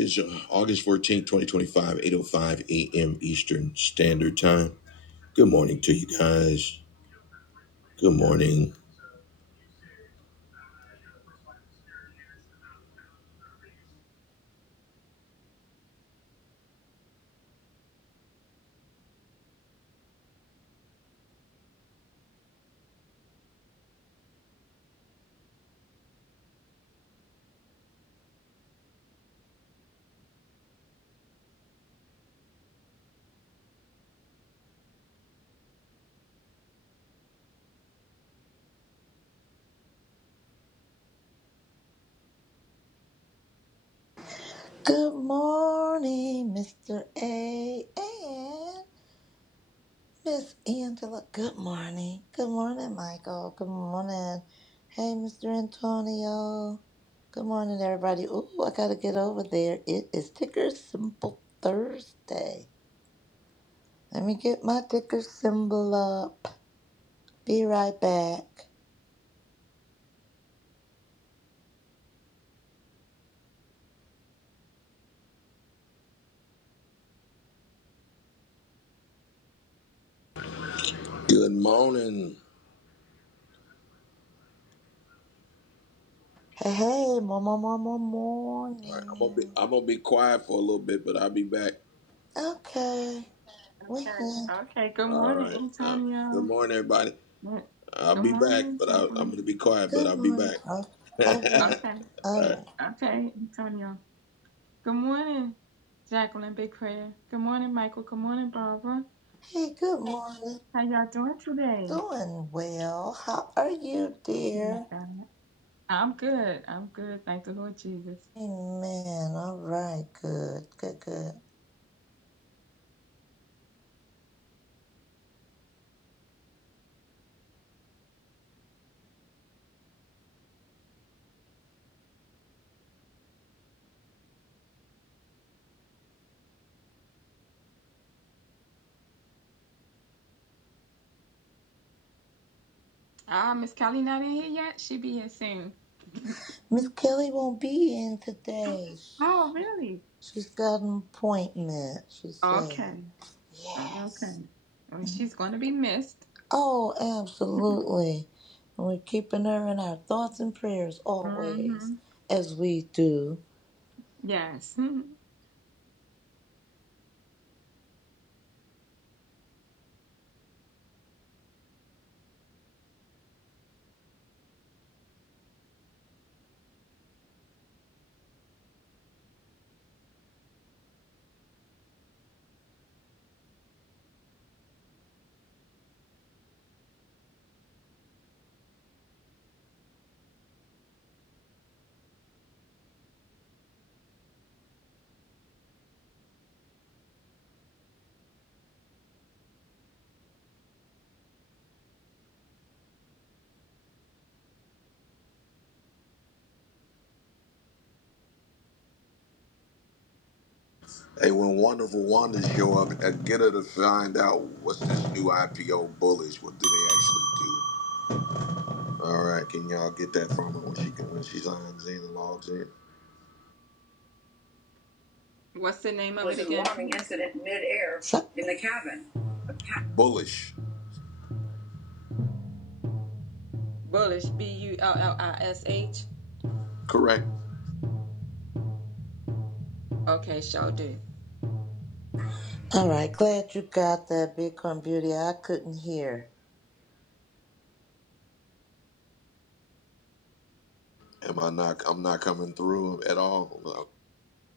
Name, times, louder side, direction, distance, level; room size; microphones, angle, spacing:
voice 1, 0.0-4.7 5.4-6.8 8.0-8.7 10.6-10.7 11.5-11.6 11.9-12.1 80.4-82.3 88.9-91.7 95.1-96.0 96.3-97.1 98.0-100.6 101.2-101.8 102.3-102.6 210.9-217.6 219.0-222.7 229.9-230.5 236.9-237.2 251.2-253.8, left 5 dB, 70° left, 0.5 m, -25 dB
voice 2, 44.2-48.9 50.2-54.4 54.9-56.8 57.4-61.3 61.6-62.6 64.1-66.5 67.5-68.4 86.6-89.5 92.3-93.6 93.9-94.5 99.9-100.8 101.3-101.8 102.2-102.6 109.5-110.6 111.9-114.9 118.4-121.4 146.3-149.2 150.3-152.8 153.5-154.0 155.0-155.2 156.5-158.2 158.8-161.7 162.3-163.4 226.2-229.1 229.5-229.8 242.2-246.3, equal, ahead, 0.7 m, -30 dB
voice 3, 93.8-96.5 97.4-97.6 98.1-99.3 101.6-102.0 102.8-104.0 104.8-105.5 106.1-109.0 110.7-112.0 114.5-115.2 115.9-118.2 143.3-145.7 146.1-146.4 146.7-146.9 148.6-148.8 149.2-150.0 152.4-153.1 153.7-154.5 154.9-156.1 157.7-157.8 161.2-162.0 164.2-165.1 225.5-227.0 233.8-236.0 240.1-241.0, right 4 dB, 75° right, 0.8 m, -30 dB
Wind / Fire, 212.1-221.6, equal, 20° left, 2.7 m, -34 dB
sound 1, 216.6-221.4, right 3 dB, 45° right, 1.2 m, -29 dB
sound 2, 229.2-243.2, equal, 25° right, 0.9 m, -35 dB
9.2 x 3.2 x 6.3 m
head